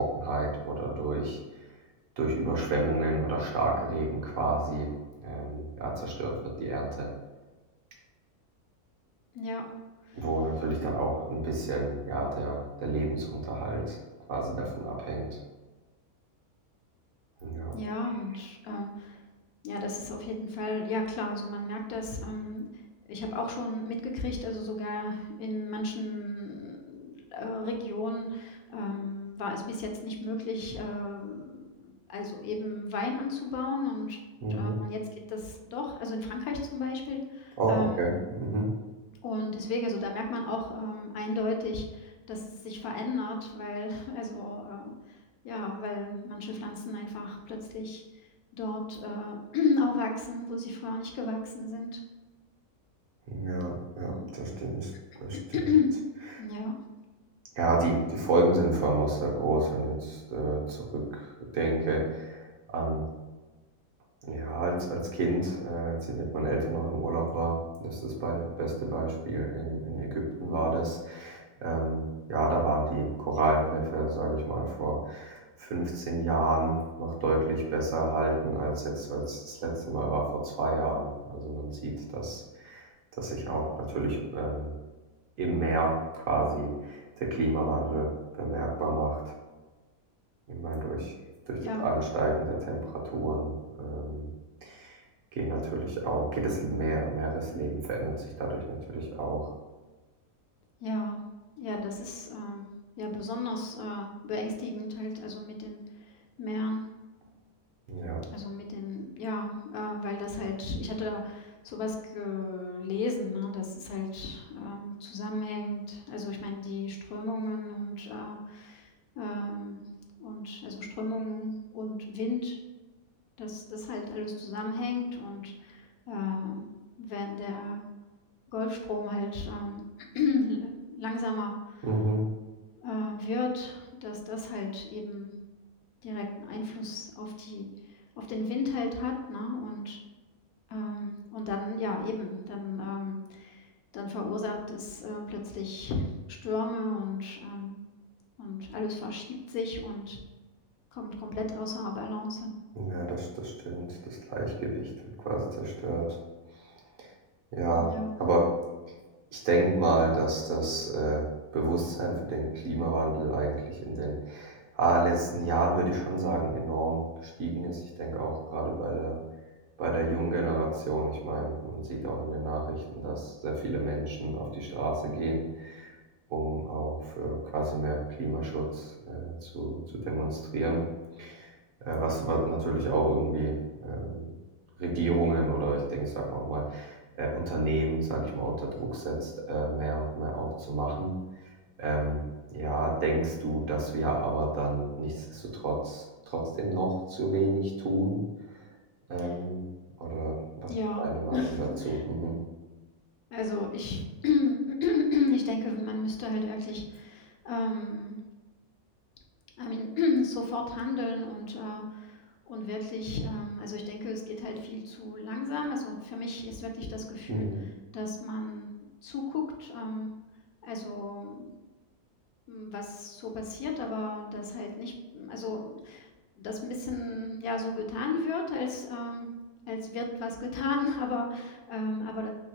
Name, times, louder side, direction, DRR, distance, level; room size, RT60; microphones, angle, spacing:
voice 1, 0.0-1.4 2.2-4.9 5.2-6.3 6.6-7.1 10.1-14.0 14.3-15.4 17.4-17.7 34.4-34.7 37.6-38.7 53.3-54.9 55.2-55.4 56.3-56.4 57.6-63.0 64.2-82.9 83.2-84.7 85.4-89.3 90.5-91.1 91.5-94.3 94.6-95.0 95.3-99.5 107.9-108.2 131.8-132.2 152.8-154.9 155.2-156.0 156.5-156.7 157.0-157.1 157.5-157.9 158.2-158.5 159.3-161.3 161.5-169.2 169.8-175.9 176.3-179.8 180.1-180.8 181.2-181.5 181.8-183.6 183.8-184.2 184.8-191.1 191.8-192.2 192.5-198.2 198.5-198.6 199.1-199.6 200.0-200.7 201.0-202.4 217.3-217.6, right 2 dB, 70° right, -2 dB, 1.1 m, -30 dB
voice 2, 17.7-19.2 19.6-22.7 23.1-34.2 34.5-35.0 35.3-38.1 39.2-44.9 45.4-48.0 48.5-52.0 54.0-54.2 55.5-55.9 56.4-56.7 91.6-91.8 100.8-101.2 101.6-102.7 103.0-106.8 108.3-118.9 119.2-119.9 120.2-122.6 123.4-126.7 127.0-127.8 128.5-129.8 130.1-131.9 132.8-135.3 136.0-137.7 138.2-140.0 140.7-143.7 143.9-146.1 146.4-147.8 148.4-150.2 150.9-152.5 157.7-158.1 199.2-199.3 200.7-201.0 201.3-202.0 203.3-208.2 209.6-217.5 217.9-218.7 219.0-220.1 220.6-221.5 222.5-226.1 226.4-229.3 229.7-232.3, left 3 dB, 80° left, 2 dB, 1.1 m, -33 dB
3.1 x 2.8 x 2.8 m, 1.2 s
omnidirectional pair, 1.5 m